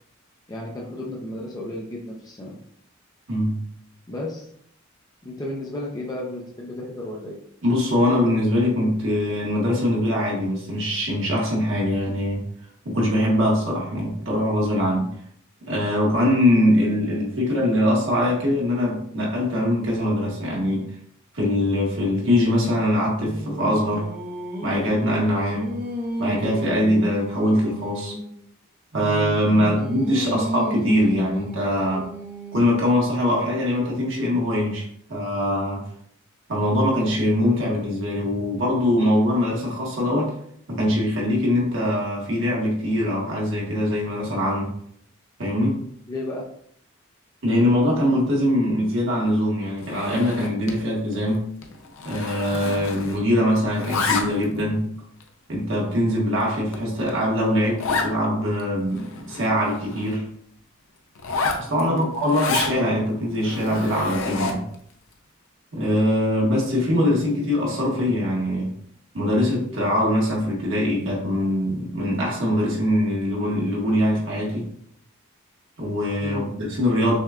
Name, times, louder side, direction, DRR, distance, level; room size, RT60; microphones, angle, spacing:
voice 1, 0.5-2.6 4.1-4.5 5.2-7.4 29.6-29.9 46.1-46.4 61.8-62.1 76.2-76.6, left 1 dB, 20° left, -3 dB, 0.5 m, -33 dB
voice 2, 7.6-12.4 12.8-15.1 15.7-20.9 21.3-24.1 24.6-25.7 26.2-28.2 28.9-32.1 32.5-35.8 36.5-40.3 40.7-44.7 45.4-45.8 47.4-51.4 52.0-54.9 55.5-60.2 61.6-64.6 65.7-68.7 69.1-74.7 75.8-77.2, left 1 dB, 65° right, -3 dB, 1.4 m, -22 dB
Singing, 22.9-28.3 28.9-32.8, equal, 45° right, 0.7 m, -32 dB
Zipper (clothing), 49.8-50.8 51.1-51.4 51.6-53.3 53.6-54.6 55.2-55.3 55.9-56.0 56.4-56.5 56.7-56.8 57.1-57.2 57.8-58.1 58.6-58.7 58.9-60.2 61.1-62.8 63.3-64.7, left 4 dB, 80° left, 0.6 m, -29 dB
6.2 x 2.3 x 2.4 m, 0.66 s
head